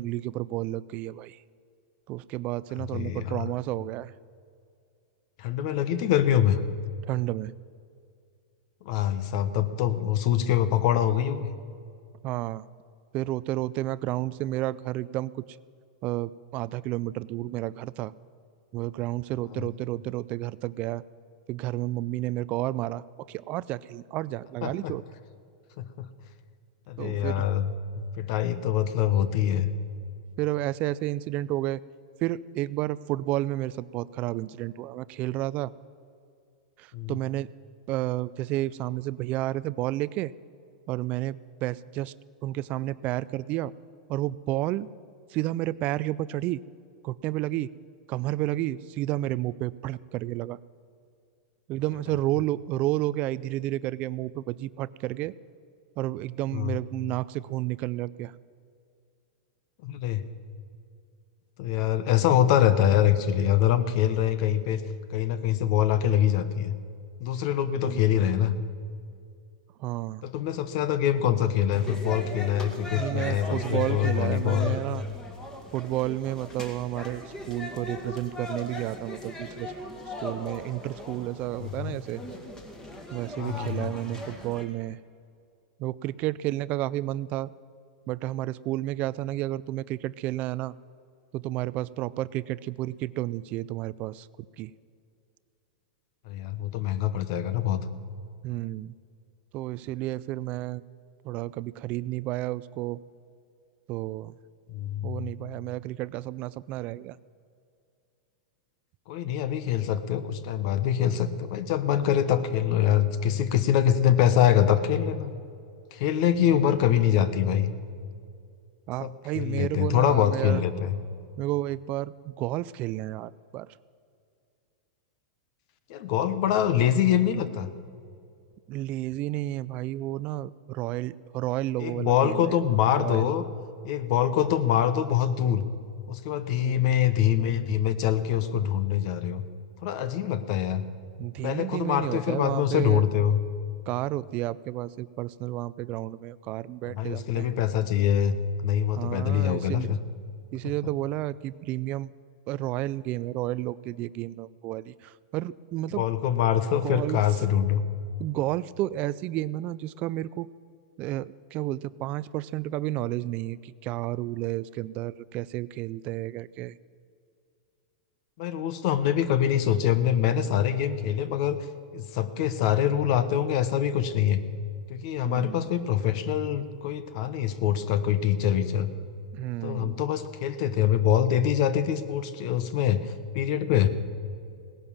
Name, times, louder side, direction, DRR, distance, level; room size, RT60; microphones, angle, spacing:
voice 1, 0.0-1.4 2.1-4.1 7.0-7.5 12.2-12.6 13.1-15.3 16.0-18.1 18.7-21.0 21.5-25.0 27.0-27.5 30.4-31.8 32.2-35.7 36.8-37.5 37.9-40.3 40.9-42.1 42.4-43.7 44.1-44.9 45.3-46.6 47.0-47.7 48.1-50.6 51.7-55.3 56.0-58.3 67.9-68.3 69.8-70.2 72.8-75.0 75.7-77.2 77.5-79.7 80.1-82.2 83.1-85.0 85.8-87.5 88.1-90.7 91.3-94.3 94.6-94.7 98.4-98.9 99.5-100.8 101.2-103.0 103.9-104.3 105.0-107.2 116.6-116.7 118.9-120.6 121.4-123.8 128.7-132.5 133.0-133.3 136.6-137.0 141.2-143.0 143.9-147.5 148.9-149.9 150.5-152.1 152.5-156.1 156.8-157.2 158.2-160.5 161.0-166.7 175.2-175.7 179.3-180.0, right 16 dB, 35° right, 19 dB, 0.3 m, -31 dB
voice 2, 2.9-3.5 5.4-6.6 8.8-11.5 19.5-19.7 24.6-24.9 25.8-26.1 26.9-29.7 36.9-37.1 56.5-56.8 59.8-60.2 61.6-64.8 65.1-66.7 67.2-68.6 70.2-74.8 81.6-82.0 83.4-83.9 96.3-97.8 104.7-105.3 109.1-115.3 115.9-117.7 119.0-120.9 125.9-127.7 131.8-133.5 133.8-135.6 136.1-139.4 139.8-140.8 141.4-143.4 146.9-150.0 155.9-157.8 168.4-171.7 171.9-174.4 174.9-178.9 179.6-183.9, left 10 dB, 55° left, 13 dB, 1.1 m, -24 dB
sound 1, 71.7-84.7, left 1 dB, 15° left, 2.0 m, -39 dB
18.0 x 11.0 x 7.2 m, 2.4 s
supercardioid pair, 140°, 4 cm